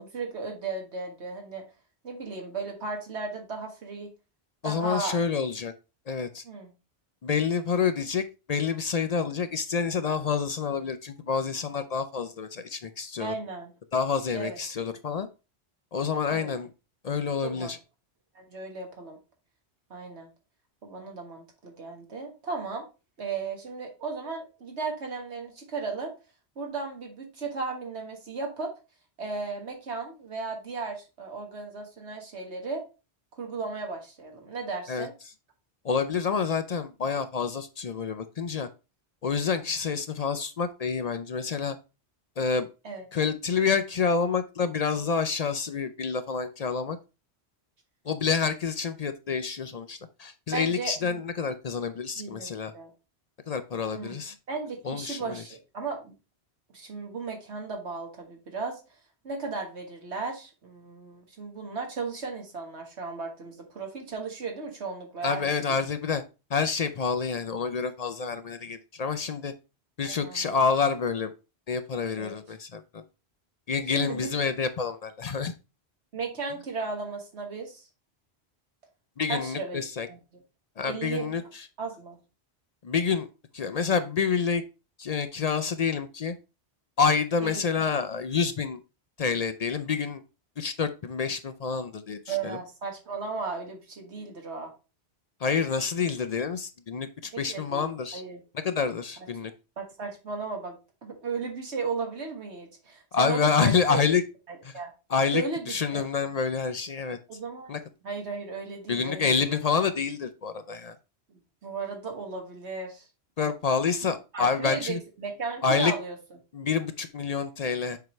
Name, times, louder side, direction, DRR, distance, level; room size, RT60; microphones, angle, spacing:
voice 1, 0.0-1.6 2.0-4.1 4.6-5.2 6.4-6.7 13.2-13.7 14.3-14.6 16.3-16.6 17.4-17.7 18.3-19.2 19.9-20.3 20.8-22.8 23.2-26.1 26.5-28.7 29.2-32.8 33.4-35.1 42.8-43.0 50.5-51.2 52.2-52.9 53.9-54.1 54.5-56.1 56.7-58.8 59.2-65.5 70.0-70.4 72.2-72.4 73.9-74.3 76.1-77.9 79.3-79.8 80.1-80.2 80.8-81.3 81.8-82.2 87.4-87.6 92.3-94.7 97.3-98.4 99.8-104.0 104.5-104.9 105.3-106.0 107.3-107.8 108.0-109.5 111.3-113.0 114.3-116.2, right 4 dB, 85° right, 2 dB, 1.8 m, -35 dB
voice 2, 4.6-5.7 6.1-6.4 7.2-13.3 13.9-15.3 15.9-16.7 17.0-17.8 34.9-35.1 35.8-38.7 39.2-41.8 42.4-42.7 43.1-47.0 48.1-52.7 53.5-54.3 54.8-55.4 65.2-66.2 66.5-69.5 70.0-71.3 71.7-73.0 73.7-75.5 79.2-80.1 80.8-81.7 82.8-84.6 85.0-86.3 87.0-88.8 89.2-90.2 90.6-92.6 95.4-98.2 98.6-99.5 103.1-104.2 104.6-104.7 105.1-107.2 107.7-107.8 108.9-111.0 113.4-115.0 115.6-115.9 116.5-118.0, left 5 dB, 50° left, 9 dB, 0.5 m, -28 dB
6.8 x 4.6 x 3.1 m, 0.30 s
omnidirectional pair, 1.1 m